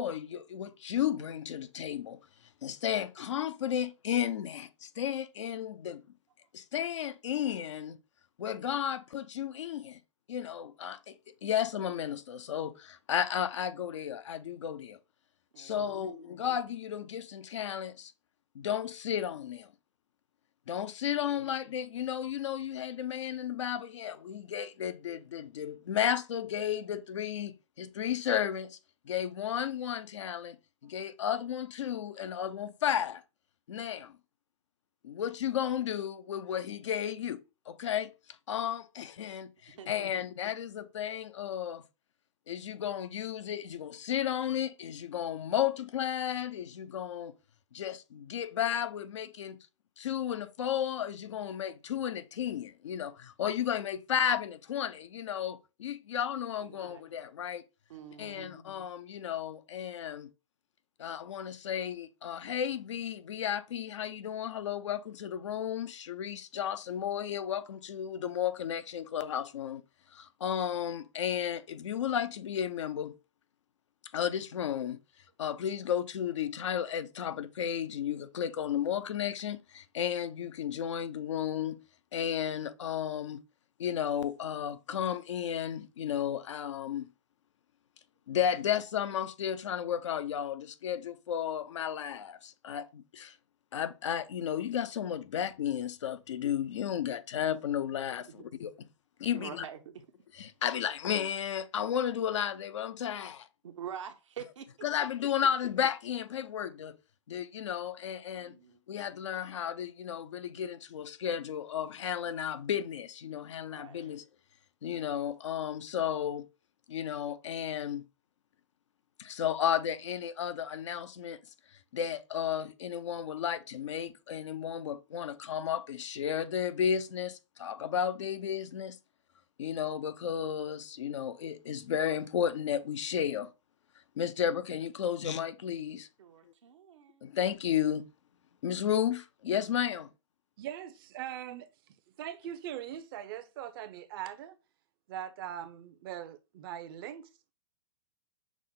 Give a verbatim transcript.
what you bring to the table, and stand confident in that. Stand in the, stand in where God put you in. You know, uh, yes, I'm a minister, so I, I I go there. I do go there. So God give you them gifts and talents. Don't sit on them. Don't sit on like that. You know, you know, you had the man in the Bible. Yeah, we gave the the the, the master gave the three his three servants, gave one one talent, gave other one two, and the other one five. Now, what you gonna do with what he gave you? Okay, um, and and that is a thing of, is you gonna use it? Is you gonna sit on it? Is you gonna multiply it? Is you gonna just get by with making two and the four? Is you gonna make two and the ten? You know, or you gonna make five and the twenty? You know, you y'all know I'm going with that, right? Mm-hmm. And um, you know, and uh, I want to say, uh, hey V V I P, how you doing? Hello, welcome to the room. Sharice Johnson Moore here. Welcome to the More Connection Clubhouse room. Um, and if you would like to be a member of this room, uh, please go to the title at the top of the page, and you can click on the More Connection, and you can join the room, and um, you know, uh, come in. You know, um, that that's something I'm still trying to work out, y'all. The schedule for my lives. I, I, I, you know, you got so much back end stuff to do. You don't got time for no lives for real. You be like. I be like, man, I want to do a live today, but I'm tired. Right. Because I've been doing all this back end paperwork, the, the, you know, and, and we have to learn how to, you know, really get into a schedule of handling our business, you know, handling our business, you know. Um. So, you know, and so are there any other announcements that uh anyone would like to make? Anyone would want to come up and share their business, talk about their business? You know, because, you know, it, it's very important that we share. Miss Deborah, can you close your mic, please? Sure can. Thank you. Miss Ruth? Yes, ma'am. Yes. Um, thank you, Sharice. I just thought I may add that, um, well, my links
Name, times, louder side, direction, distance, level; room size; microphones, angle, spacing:
voice 1, 0.0-2.2 2.6-6.0 6.5-8.0 8.4-10.0 10.3-11.2 11.4-15.0 15.6-18.1 18.5-19.7 20.7-28.8 29.1-30.6 30.8-33.2 33.7-34.2 35.0-37.4 37.7-38.1 38.5-41.8 42.5-47.3 47.7-49.6 50.0-57.6 58.2-60.3 61.0-69.8 70.1-73.1 74.1-75.0 75.4-81.8 82.1-83.4 83.8-87.1 88.3-93.4 93.7-98.7 99.2-99.7 100.3-103.5 104.8-107.0 107.3-108.5 108.9-114.2 114.8-116.5 116.9-118.0 119.2-121.4 121.9-129.0 129.6-133.5 134.2-136.1 137.2-138.0 138.6-140.1, left 9 dB, 80° left, 0.6 m, -33 dB
voice 2, 15.5-16.3 21.2-21.3 39.8-39.9 56.6-57.0 57.9-58.6 98.3-98.5 99.3-100.0 103.6-104.7 108.3-108.8 113.6-114.2 136.2-137.3, right 8 dB, 80° right, 0.9 m, -46 dB
voice 3, 140.6-141.7 142.2-144.6 145.1-147.5, right 11 dB, 50° right, 0.6 m, -41 dB
6.0 x 2.1 x 3.7 m
hypercardioid pair, 135°, 15 cm